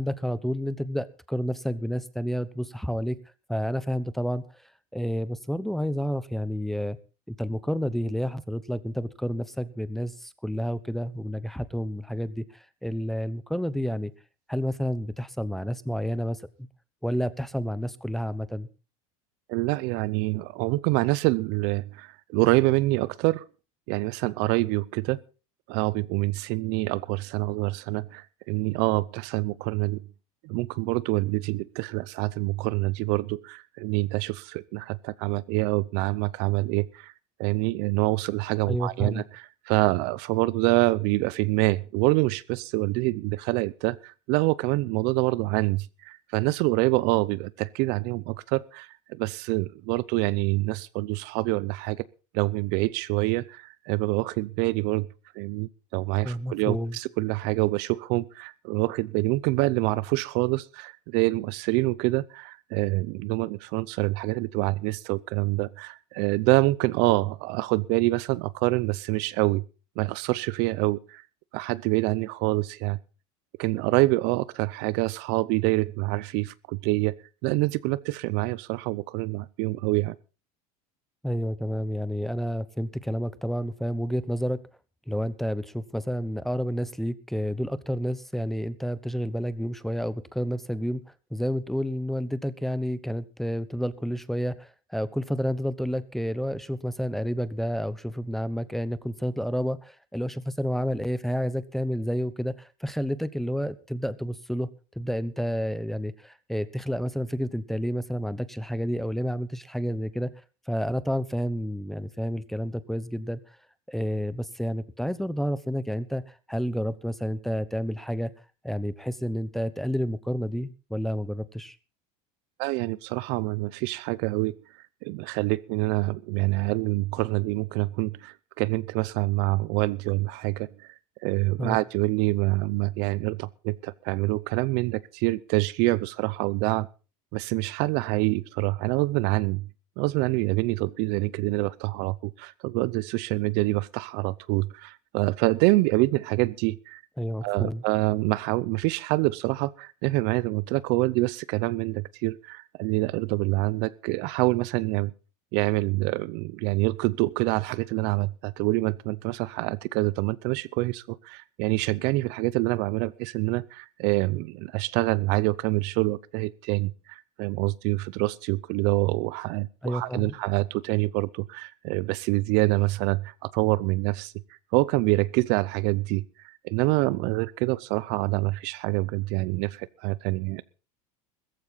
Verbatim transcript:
عندك على طول إن أنت تبدأ تقارن نَفْسك بناس تانية وتبُص حواليك، فأنا فاهم ده طبعًا. آآ بس برضه عايز أعرف يعني آه، أنت المقارنة دي اللي هي حصلت لك، أنت بتقارن نَفْسك بالناس كُلّها وكده وبنجاحاتهم والحاجات دي، ال المقارنة دي يعني هل مثلًا بتحصل مع ناس معيّنة مثلًا والّا بتحصل مع الناس كُلّها عامةً؟ لأ، يعني هو ممكن مع الناس ال القريّبة منّي أكتر، يعني مثلًا قرايبي وكده، آه، بيبقوا من سِنّي، أكبر سَنة، أصغر سَنة، فاهمني، آه، بتحصل المقارنة دي. ممكن برضه والدتي اللي بتخلق ساعات المقارنة دي برضه، فاهمني، أنت شوف ابن خالتك عمل إيه أو ابن عمك عمل إيه، فاهمني، إن هو وصل لحاجة أيوه معيّنة، فاهمك. ف فبرضه ده بيبقى في دماغي، وبرضه مش بس والدتي اللي خلقت ده، لأ، هو كمان الموضوع ده برضه عندي، فالناس القريّبة آه، بيبقى التركيز عليهم أكتر، بس برضه يعني ناس برضه صحابي والّا حاجة، لو من بعيد شوية آآ بابقى واخد بالي برضه فاهمني، لو معايا في آه الكلية وفي مفهوم. نفس كل حاجة وباشوفهم بابقى واخد بالي. ممكن بقى اللي ما أعرفوش خالص زي المؤثرين وكده، آآ اللي هم الinfluencer الحاجات اللي بتبقى على الإنستا والكلام ده، آآ ده ممكن آه آخد بالي مثلًا أقارن بس مش أوي، ما يأثّرش فيّا أوي، يبقى حد بعيد عني خالص يعني. لكن قرايبي آه أكتر حاجة، أصحابي، دايرة معارفي في الكلية، لأ الناس دي كلّها بتفرق معايا بصراحة وباقارن مع بيهم أوي يعني. أيوه تمام، يعني أنا فهمت كلامك طبعًا وفاهم وجهة نظرك، اللي هو أنت بتشوف مثلًا أقرب الناس ليك دول أكتر ناس يعني أنت بتشغِل بالك بيهم شوية أو بتقارن نَفْسك بيهم، وزي ما بتقول إن والدتك يعني كانت بتفضل كل شوية أو كل فترة يعني تفضل تقول لك اللي هو شوف مثلًا قريبك ده أو شوف ابن عمك أيًا يكن صلة القرابة، اللي هو شوف مثلًا هو عمل إيه، فهي عايزاك تعمل زيه وكده، فخلّتك اللي هو تبدأ تبُص له، تبدأ أنت يعني آآ تخلق مثلًا فكرة أنت ليه مثلًا ما عندكش الحاجة دي أو ليه ما عملتش الحاجة زي كده. فأنا طبعًا فاهم يعني فاهم الكلام ده كويس جدًا، آآ بس يعني كنت عايز برضه أعرف منّك يعني أنت هل جرّبت مثلًا إن أنت تعمل حاجة يعني بحيث إن أنت تقلل المقارنة دي والّا ما جرّبتش؟ لأ يعني بصراحة ما ما فيش حاجة أوي خلّتني إن أنا يعني أقلل المقارنة دي، ممكن أكون اتكلمت مثلًا مع والدي والّا حاجة، آآ آه. قعد يقول لي ما ما يعني ارضى باللي أنت بتعمله، كلام من ده كتير، تشجيع بصراحة ودعم، بس مش حل حقيقي بصراحة، أنا غصبٍ عني، غصبٍ عني بيقابلني تطبيق زي LinkedIn أنا بافتحه على طول، تطبيقات زي السوشيال ميديا دي بافتحها على طول، ف فدايمًا بيقابلني الحاجات دي. أيوه آآ مفهوم. فما حاو ما فيش حل بصراحة نافع معايا زي ما قُلت لك، هو والدي بس كلام من ده كتير، قال لي: "لأ ارضى باللي عندك." حاول مثلًا يعم يعمل آمم يعني يلقي الضوء كده على الحاجات اللي أنا عملتها، طب يقول لي: "ما أنت ما أنت مثلًا حققت كذا، طب ما أنت ماشي كويس أهو." يعني يشجعني في الحاجات اللي أنا باعملها بحيث إن أنا آمم أشتغل عادي وأكمّل شغل وأجتهد تاني، فاهم قصدي؟ وفي دراستي وكل ده وأحقق أيوه وأحقق اللي أنا فاهمك. حققته تاني برضه، آآ بس بزيادة مثلًا، أطوّر من نفسي، فهو كان بيركّز لي على الحاجات دي. إنما غير كده بصراحة لأ، ما فيش حاجة بجد يعني نفعت معايا تانية يعني.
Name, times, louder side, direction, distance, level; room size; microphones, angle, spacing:
voice 1, 0.0-3.2 3.5-4.4 4.9-7.0 7.3-14.1 14.5-16.4 17.0-18.7 38.7-39.2 56.2-57.0 81.2-84.6 85.1-91.0 91.3-104.7 105.0-110.3 110.7-113.4 113.9-118.3 118.6-121.8 131.6-131.8 147.2-147.8 169.8-170.3, equal, ahead, 1.0 m, -30 dB
voice 2, 19.5-23.5 23.9-25.2 25.7-30.0 30.4-37.1 37.4-52.0 52.3-55.1 55.3-69.6 70.0-71.2 71.5-73.0 73.6-77.2 77.4-80.2 122.6-124.6 125.0-130.9 131.2-136.9 137.3-139.7 140.0-147.0 147.4-155.1 155.5-174.3 174.7-180.6, right 21 dB, 65° right, 0.7 m, -26 dB
15.5 x 14.5 x 4.1 m
supercardioid pair, 115°, 18 cm